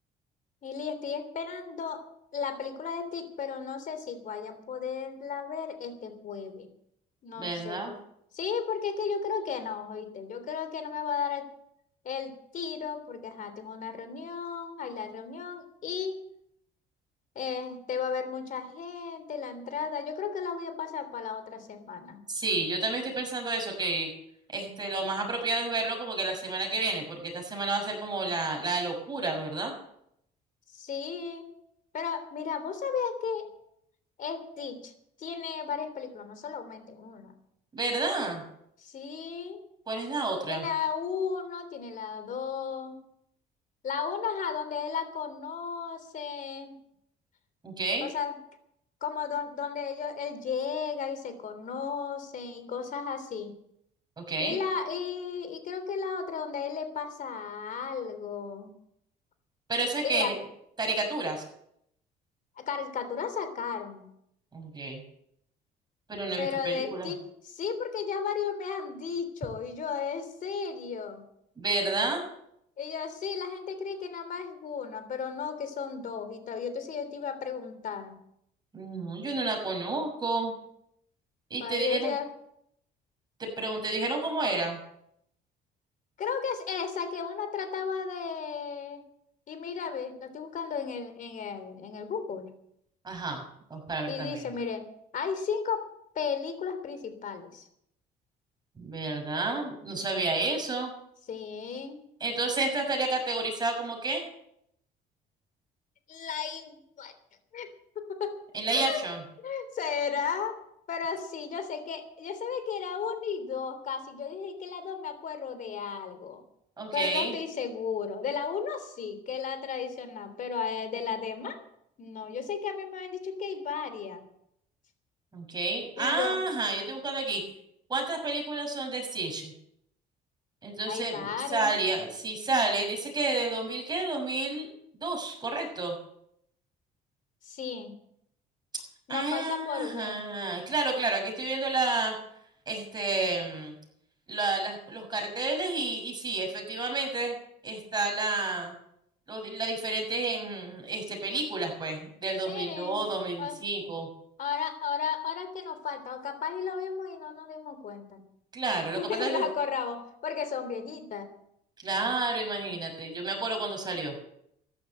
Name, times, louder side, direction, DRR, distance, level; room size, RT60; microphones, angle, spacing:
voice 1, 0.6-2.0 2.3-6.7 7.2-8.0 8.3-11.4 12.0-16.1 17.3-22.2 30.7-31.5 31.9-33.5 34.2-34.9 35.2-37.3 38.8-39.6 40.5-43.0 43.8-46.8 48.0-48.4 49.0-53.5 54.4-58.7 60.0-60.3 62.6-64.1 66.4-71.3 72.8-78.2 81.6-82.3 86.2-89.0 89.5-92.5 94.1-94.8 95.1-95.8 96.1-97.7 101.3-102.0 106.1-107.1 107.5-107.7 107.9-108.3 108.7-109.1 109.4-110.5 110.9-116.4 116.9-121.6 122.0-124.2 126.0-126.4 130.9-131.8 137.4-137.9 139.1-140.3 152.5-153.0 153.4-153.5 154.4-158.2 158.9-161.3, left 6 dB, 50° left, 9 dB, 3.3 m, -34 dB
voice 2, 7.4-7.9 22.3-24.1 24.5-29.7 37.7-38.4 39.9-40.6 47.6-48.1 54.2-54.6 59.7-60.4 60.8-61.4 64.5-65.0 66.1-67.1 71.6-72.2 78.7-80.5 81.5-82.1 83.4-84.8 93.0-93.4 93.7-94.3 98.8-100.9 102.2-104.2 108.5-109.2 116.8-117.3 125.3-127.4 127.9-129.5 130.6-134.7 135.0-136.0 139.1-142.1 142.7-143.8 144.3-147.4 147.6-148.7 149.3-154.1 158.5-159.5 161.8-164.1, right 3 dB, 25° right, 3 dB, 6.6 m, -30 dB
14.5 x 11.5 x 7.9 m, 0.75 s
cardioid pair, 110°, 17 cm